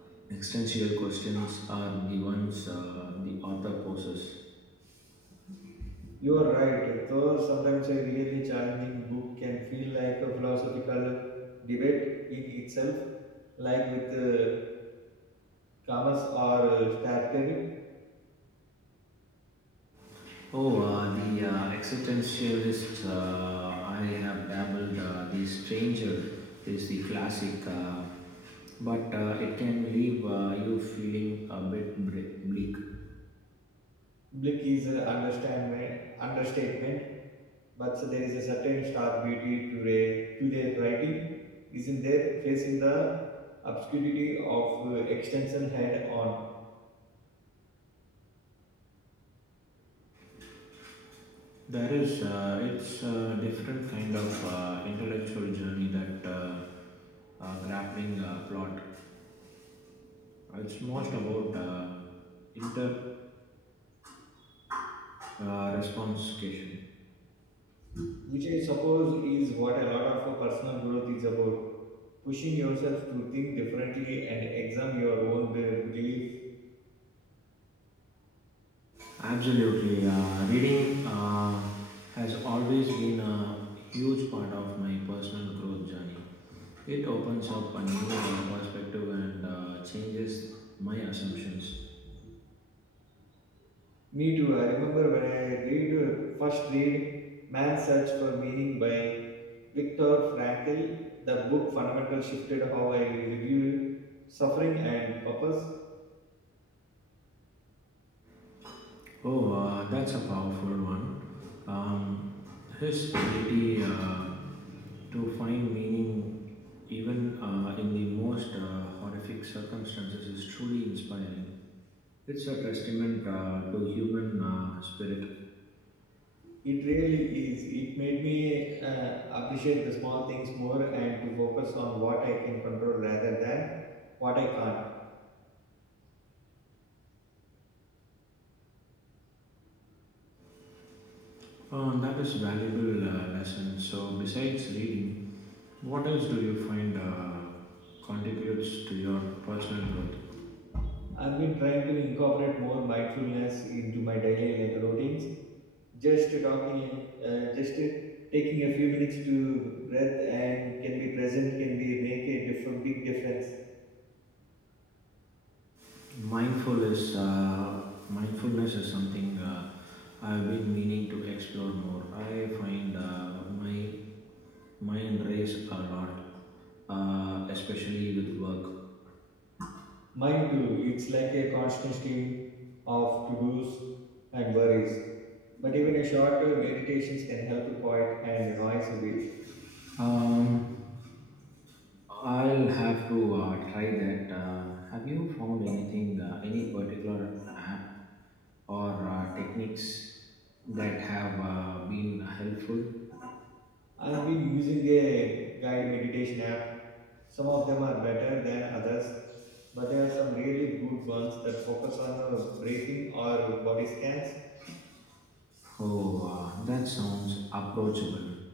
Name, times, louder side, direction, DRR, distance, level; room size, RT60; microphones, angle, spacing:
voice 1, 0.0-4.4 5.3-6.1 20.0-33.0 50.2-63.0 64.0-64.2 64.7-66.8 67.9-68.1 78.9-92.3 108.3-121.6 122.3-125.3 126.9-127.0 140.4-151.2 165.8-178.7 179.6-179.8 185.6-185.9 189.1-191.8 192.1-197.8 198.7-200.1 200.6-203.4 204.0-204.3 209.5-209.6 211.5-211.6 214.6-214.8 215.6-218.3, equal, 15° right, -4 dB, 2.4 m, -33 dB
voice 2, 6.2-11.2 11.6-13.0 13.6-14.5 15.9-17.6 34.3-37.0 37.8-41.2 41.7-43.1 43.6-46.4 68.3-71.6 72.2-76.2 94.1-97.0 97.5-99.1 99.7-100.9 101.2-103.8 104.3-105.6 126.6-133.7 134.2-134.8 151.1-155.2 156.0-157.9 158.3-163.4 180.1-182.3 182.9-183.8 184.3-185.0 185.6-189.1 204.0-206.6 207.3-209.1 209.7-214.3, right 1 dB, 85° right, -5 dB, 3.0 m, -29 dB
20.5 x 15.0 x 3.1 m, 1.4 s
head